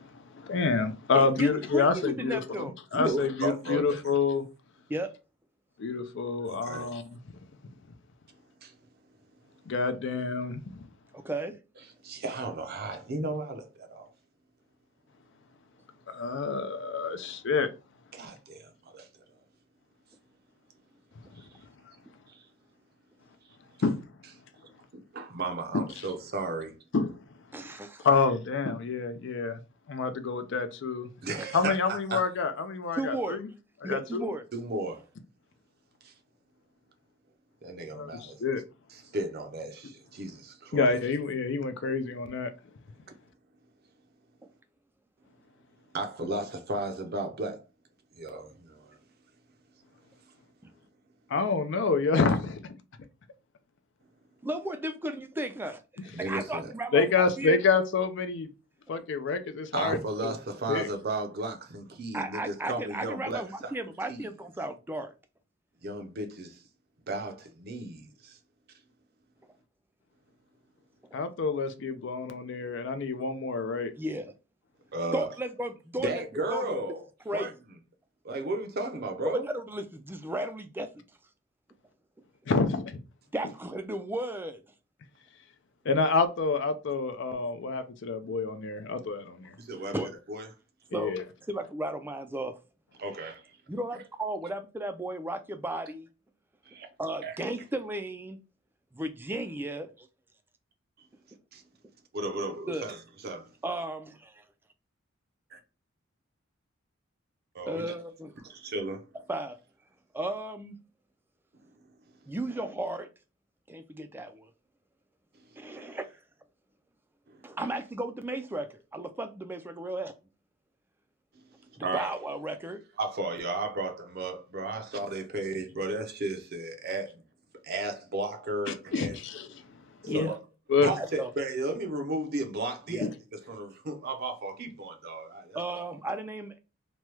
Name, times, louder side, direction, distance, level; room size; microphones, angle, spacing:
voice 1, 0.0-2.7 2.9-4.5 5.8-7.0 9.7-10.6 16.1-17.7 23.8-24.0 26.9-27.2 28.0-29.6 29.9-31.1 31.5-33.5 33.8-34.3 37.9-38.6 40.7-42.5 51.3-52.6 56.9-58.5 58.9-60.0 60.2-60.3 60.7-60.9 71.1-73.9 82.5-82.9 85.9-89.5 90.9-91.2 128.7-129.5 130.0-130.3 130.7-130.9 133.0-133.1, left 4 dB, 65° left, 0.4 m, -28 dB
voice 2, 1.1-2.7 4.9-5.1 11.1-11.6 27.5-28.1 31.4-31.5 32.9-33.4 33.8-34.4 54.4-55.8 56.2-57.6 62.1-65.1 74.0-74.3 75.1-76.7 77.3-77.5 79.2-81.0 83.3-84.6 89.9-90.1 90.9-91.1 91.5-92.6 93.7-96.1 97.0-98.4 98.9-99.9 102.7-102.9 103.6-104.0 107.7-108.3 109.3-109.6 110.1-110.8 112.3-113.1 113.7-114.5 115.6-116.1 117.4-120.1 121.8-122.8 130.1-130.4 131.0-131.3 132.9-133.1 135.5-136.6, right 1 dB, 10° right, 0.3 m, -34 dB
voice 3, 2.9-4.0 6.5-6.9 8.6-8.8 12.0-14.1 18.1-19.1 21.4-21.5 22.3-22.4 24.9-26.7 31.2-32.2 34.5-35.0 36.0-36.1 37.6-38.4 38.9-41.0 45.9-47.6 48.1-49.0 56.1-56.7 59.7-63.7 64.1-64.3 65.8-66.6 67.1-68.4 74.9-75.3 76.0-77.0 77.3-77.5 78.2-79.5 89.6-90.0 90.3-90.5 93.0-93.4 93.9-94.0 96.7-96.9 97.2-97.4 101.5-101.6 102.1-103.0 103.2-103.5 105.5-105.6 107.5-107.9 108.4-109.1 117.3-117.4 121.8-122.1 123.0-127.2 127.6-129.2 130.0-130.3 130.8-133.1 133.5-135.8, right 2 dB, 50° right, 0.6 m, -34 dB
3.0 x 2.3 x 3.1 m
head